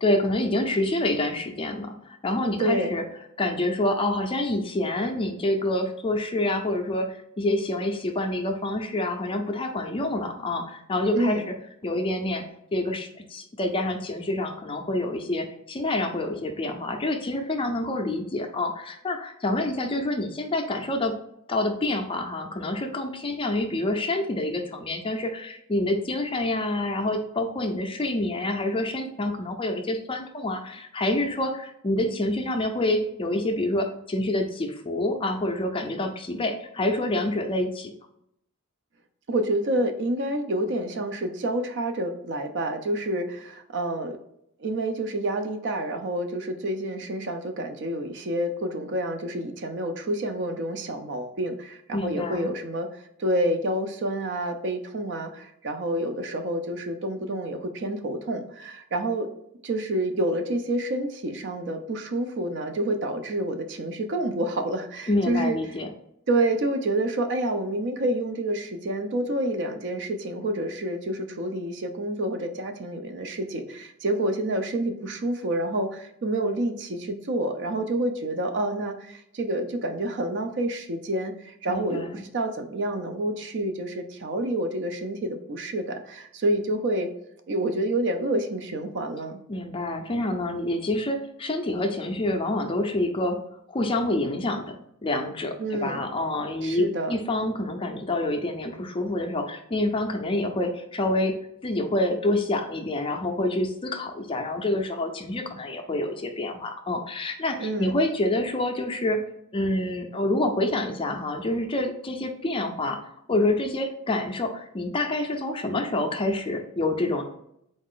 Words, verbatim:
对，可能已经持续了一段时间了。然后你开对。始感觉说，哦，好像以前你这个做事呀，或者说一些行为习惯的一个方式啊，好像不太管用了啊。然后就开嗯。始有一点点这个是情再加上情绪上可能会有一些心态上会有一些变化，这个其实非常能够理解啊。那想问一下，就是说你现在感受得到的变化哈，可能是更偏向于比如说身体的一个层面，像是你的精神呀，然后包括你的睡眠呀，还是说身体上可能会有一些酸痛啊？还是说你的情绪上面会有一些，比如说情绪的起伏啊，或者说感觉到疲惫，还是说两者在一起呢？我觉得应该有点像是交叉着来吧。就是，呃，因为就是压力大，然后就是最近身上就感觉有一些各种各样就是以前没有出现过的这种小毛病。然后也会明白。有什么对，腰酸啊、背痛啊，然后有的时候就是动不动也会偏头痛。然后就是有了这些身体上的不舒服呢，就会导致我的情绪更不好了。明就是白理解。对，就会觉得说，哎呀，我明明可以用这个时间多做一两件事情，或者是就是处理一些工作或者家庭里面的事情。结果现在我身体不舒服，然后又没有力气去做，然后就会觉得，哦，那这个就感觉很浪费时间。然后我又不明白。知道怎么样能够去就是调理我这个身体的不适感，所以就会我觉得有点恶性循环了。明白，非常能理解。其实身体和情绪往往都是一个互相会影响的两者，对吧？嗯，嗯，一一是的。方可能感觉到有一点点不舒服的时候，另一方肯定也会稍微自己会多想一点，然后会去思考一下，然后这个时候情绪可能也会有一些变化，嗯。那你嗯。会觉得说就是，嗯，呃，如果回想一下哈，就是这这些变化，或者说这些感受，你大概是从什么时候开始有这种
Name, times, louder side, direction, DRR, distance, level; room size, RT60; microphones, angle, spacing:
voice 1, 0.0-3.0 3.4-11.5 11.8-12.4 12.7-21.2 21.5-37.9 51.9-52.5 65.1-65.9 81.7-82.2 89.5-93.4 93.7-94.8 95.0-101.3 101.6-109.2 109.5-113.0 113.3-117.2, left 1 dB, 25° left, 4 dB, 0.4 m, -27 dB
voice 2, 2.6-2.9 11.1-11.4 39.3-44.2 44.6-52.9 53.2-59.3 59.6-65.6 66.3-87.1 87.5-89.4 95.6-96.0 96.6-97.1 107.6-107.9, right 1 dB, 55° right, 6 dB, 0.5 m, -28 dB
4.1 x 2.4 x 3.6 m, 0.76 s
head